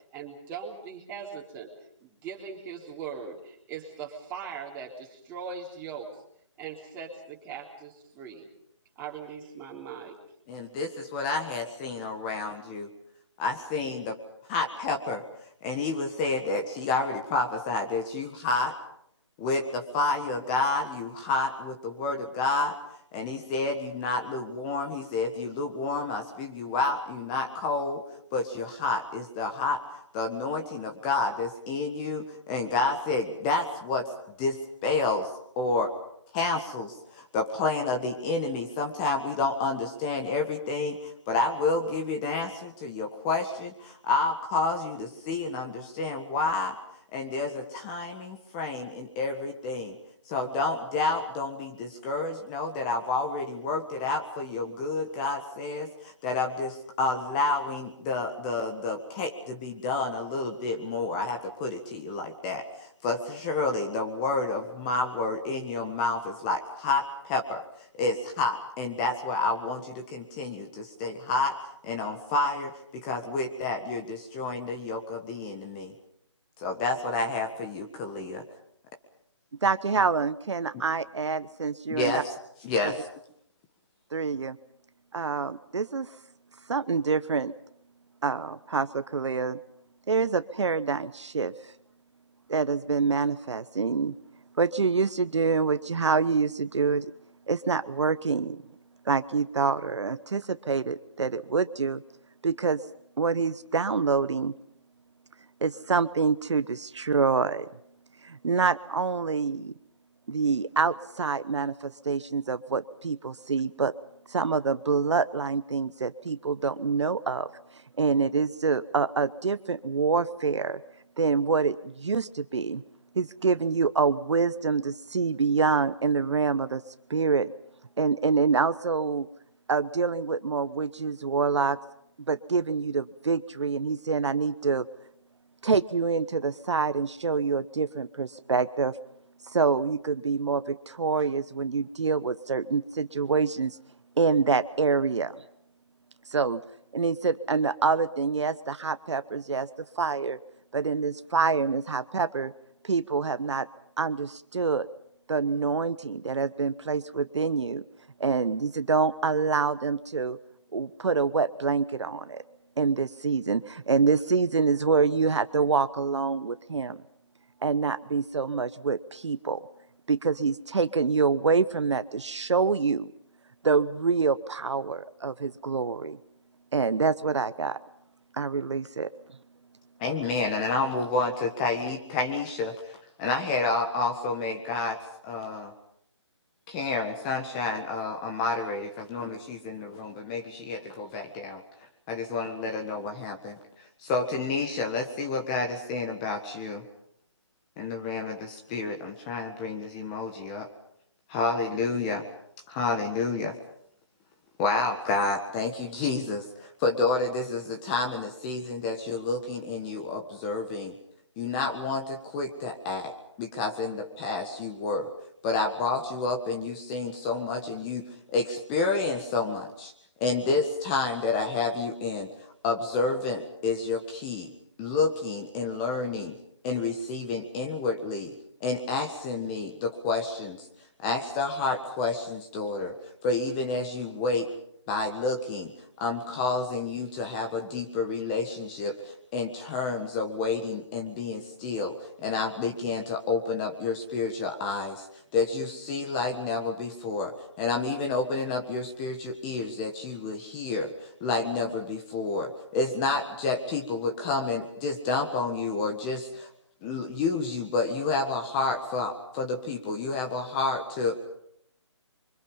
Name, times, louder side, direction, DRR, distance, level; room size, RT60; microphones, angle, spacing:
voice 1, 0.1-1.7 2.0-6.2 6.6-8.5 9.0-10.2, right 6 dB, 15° right, -1 dB, 3.7 m, -40 dB
voice 2, 10.5-12.9 13.4-14.2 14.5-15.2 15.6-18.7 19.4-22.8 23.1-28.0 28.3-29.8 30.1-34.1 34.4-35.3 35.6-35.9 36.3-46.8 47.1-50.0 50.3-67.6 68.0-71.5 71.8-75.9 76.6-78.4 80.7-80.8 81.9-82.3 82.6-83.1 180.0-185.0 185.2-185.7 186.7-191.6 192.1-193.6 194.0-196.8 197.8-200.7 201.3-202.2 202.7-203.5 204.6-211.0 211.4-215.1 215.4-219.9 220.2-222.3 222.6-224.5 224.8-226.3 226.6-228.3 228.6-230.7 231.0-233.0 233.2-234.5 234.9-235.7 236.0-245.1 245.3-256.5 256.8-261.2, left 3 dB, 15° left, 5 dB, 1.6 m, -29 dB
voice 3, 79.6-82.2 82.8-82.9 84.1-84.6 85.1-86.1 86.7-87.5 88.2-89.6 90.1-91.7 92.5-94.1 94.6-97.1 97.5-98.6 99.0-102.0 102.4-102.8 103.2-104.5 105.6-107.7 108.2-109.7 110.3-113.9 114.3-117.5 117.7-120.8 121.2-122.8 123.1-126.8 127.1-127.5 128.0-129.3 129.7-131.8 132.3-134.9 135.6-139.0 139.5-143.8 144.2-145.4 146.3-146.6 146.9-149.7 150.0-150.4 150.7-152.5 152.8-153.7 154.0-154.9 155.3-157.8 158.2-160.4 160.7-162.4 162.8-167.0 167.6-169.6 170.1-173.1 173.6-176.2 176.7-177.8 178.3-179.1, right 5 dB, 70° right, 13 dB, 1.0 m, -26 dB
27.0 x 25.0 x 5.5 m, 0.70 s
figure-of-eight pair, 155°, 16 cm